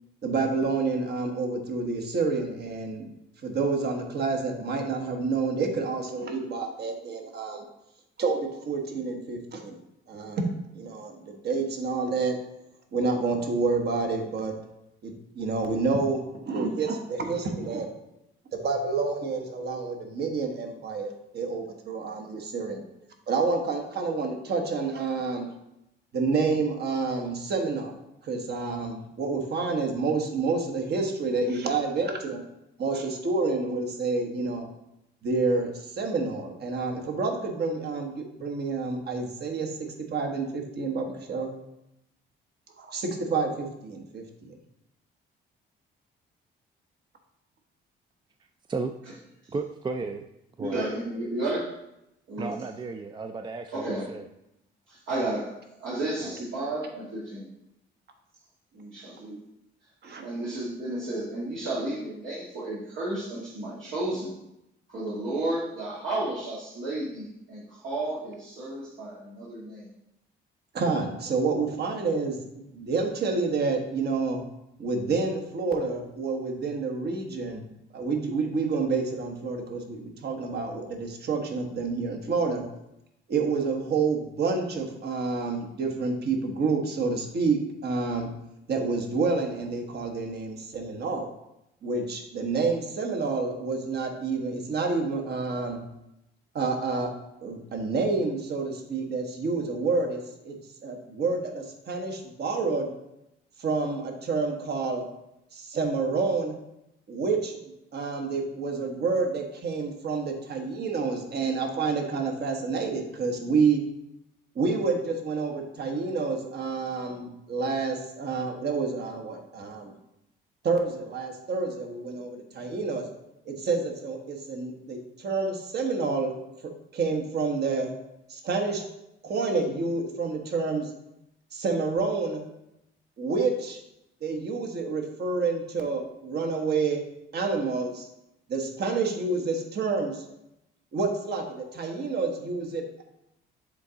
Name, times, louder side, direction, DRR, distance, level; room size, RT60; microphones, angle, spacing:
voice 1, 0.2-3.1 3.4-7.7 8.2-9.8 10.1-12.4 12.9-14.5 15.0-17.9 18.5-22.8 23.3-25.5 26.1-32.4 32.8-34.7 35.2-39.7 40.1-41.5 42.8-44.6 60.0-60.2 70.7-74.4 74.8-77.6 77.9-82.6 83.3-88.3 88.7-91.3 91.8-95.9 96.5-97.1 97.4-100.6 100.8-102.9 103.6-105.0 105.5-106.6 107.1-107.6 107.9-113.8 114.5-119.9 120.6-123.0 123.5-126.3 126.6-127.9 128.3-128.8 129.2-130.9 131.5-132.5 133.2-133.8 134.2-137.0 137.3-138.1 138.5-140.2 140.9-142.8, right 4 dB, 55° right, 3 dB, 1.2 m, -28 dB
voice 2, 49.5-50.2 50.6-50.8 52.4-54.3 56.2-56.4, right 4 dB, 25° right, 6 dB, 0.4 m, -34 dB
voice 3, 50.6-51.8 52.3-52.6 53.7-54.1 54.9-57.5 58.7-59.4 60.2-64.3 64.9-69.9, right 2 dB, 75° right, -8 dB, 1.8 m, -32 dB
7.4 x 3.6 x 3.9 m, 0.85 s
cardioid pair, 90°, 20 cm